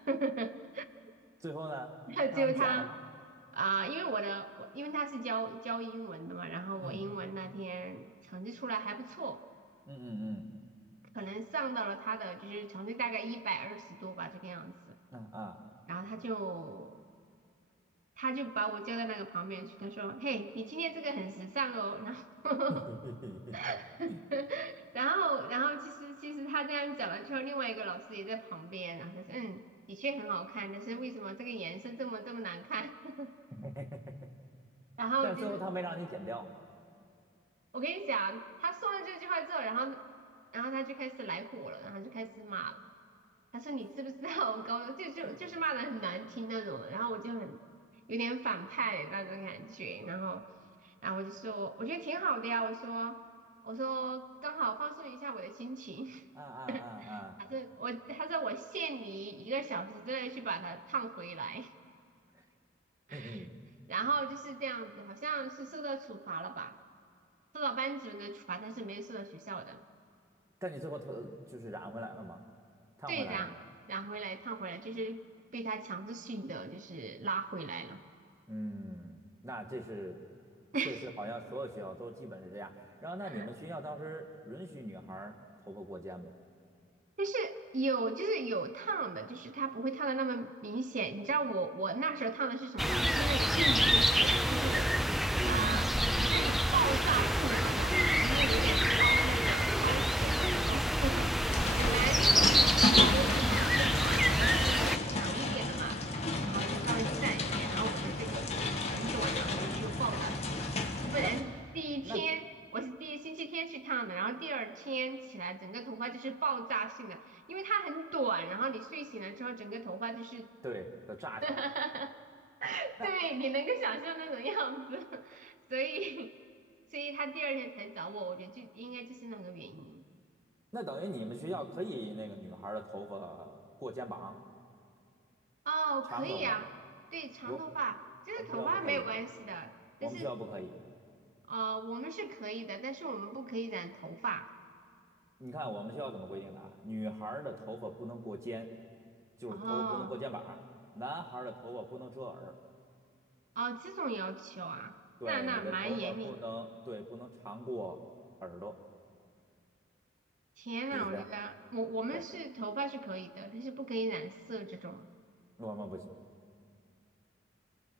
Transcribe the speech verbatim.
最后呢，他们讲了，就他啊、因为我的我因为他是教教英文的嘛，然后我英文嗯那天成绩出来还不错，嗯嗯嗯，可能上到了他的就是成绩大概一百二十多吧这个样子，啊啊，然后他就他就把我叫到那个旁边去，他说：“嘿，你今天这个很时尚哦。”然后然后然后其实其实他这样讲了之后，另外一个老师也在旁边，然后他说：“嗯，的确很好看，但是为什么这个颜色这么这么难看？”然后但最后他就是没让你剪掉，我跟你讲，他说了这句话之后，然后然后他就开始来火了，然后就开始骂了。他说：“你知不知道我高中就就就是骂的很难听那种的。”然后我就很有点反派的那种感觉，然后然后我就说：“我觉得挺好的呀。”我说：“我说刚好放松一下我的心情。”啊啊啊他啊，说我他说我限你一个小时之内去把它烫回来，嗯嗯，然后就是这样子，好像是受到处罚了吧？受到班主任的处罚，但是没有受到学校的。但你最后头就是染回来了吗？烫回对，染来了吗？染回来烫回来，就是被他强制性的就是拉回来了。嗯，那这是这是好像所有学校都基本是这样。然后那你们学校当时允许女孩儿头发过肩吗？但是有就是有烫的，就是它不会烫的那么明显。你知道我我那时候烫的是什么吗？是那个印度式，就是啊，就是爆炸性的，然后有点高那个，本来我是想要长一点的嘛，然后就稍微散一点，然后我的这个很短，然后就爆炸性的。本来第一那天我是第一星期天去烫的，然后第二天起来整个头发就是爆炸性的，因为它很短，然后你睡醒了之后整个头发就是，对，都炸起来了。那对，你能够想象那种样子，所以所以他第二天才找我，我觉得就应该就是那个原因。那等于你们学校可以那个女孩儿的头发过肩膀，哦，可长头发。以啊，对，长头我发，这个我们学头发没有校不可以，关系的，但我们学校是不可以。呃，我们是可以的，但是我们不可以染头发。你看我们学校怎么规定的啊？女孩儿的头发不能过肩，就是头发不能过肩哦膀；男孩儿的头发不能遮耳。哦，这种要求啊，那对，你那的头发不蛮严厉。能，对，不能长过耳朵，天呐，就是这样。我觉得我我们对，是头发是可以的，但是不可以染色这种。我们不行。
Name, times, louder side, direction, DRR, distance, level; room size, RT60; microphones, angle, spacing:
voice 1, 0.1-0.8 2.1-2.9 3.5-9.4 11.1-14.9 15.9-17.0 18.2-22.9 23.5-29.6 29.9-33.3 35.0-35.6 37.7-40.0 40.5-42.8 43.5-47.6 48.1-50.5 51.0-53.2 53.6-56.2 56.7-61.7 63.1-63.4 63.9-66.8 67.5-69.8 73.1-73.5 73.9-75.2 75.5-78.0 80.7-81.0 83.3-83.5 87.2-94.9 95.4-95.9 96.2-106.0 106.4-110.7 111.0-112.4 112.7-120.5 121.4-122.2 122.6-126.3 126.9-130.0 135.7-136.7 137.1-138.0 138.3-139.7 140.0-140.3 141.5-144.5 149.5-150.1 153.6-154.9 155.3-156.4 160.6-165.1, right 4 dB, 45° right, 12 dB, 0.9 m, -36 dB
voice 2, 1.4-1.9 2.3-2.9 6.8-7.0 9.8-10.5 15.1-15.6 22.7-23.6 24.1-24.2 33.5-34.1 35.2-36.5 45.2-45.4 49.9-50.1 56.3-57.4 62.3-62.4 63.1-63.5 70.6-72.4 73.0-73.6 78.5-80.2 80.8-85.4 85.7-86.3 95.3-96.3 105.4-105.6 106.3-106.6 111.2-111.4 112.0-112.2 120.6-121.6 123.0-123.1 130.7-134.4 136.1-136.6 137.4-137.6 138.4-139.1 140.0-140.7 145.4-148.7 149.4-150.6 150.9-152.5 155.2-158.0 158.4-158.8 160.9-161.2 162.1-162.2 165.6-166.2, right 1 dB, 15° right, 5 dB, 1.6 m, -41 dB
sound 1, 92.8-105.0, equal, ahead, 0.5 m, -27 dB
sound 2, 101.5-111.4, left 2 dB, 35° left, 1.5 m, -33 dB
29.5 x 20.5 x 6.4 m, 2.4 s
head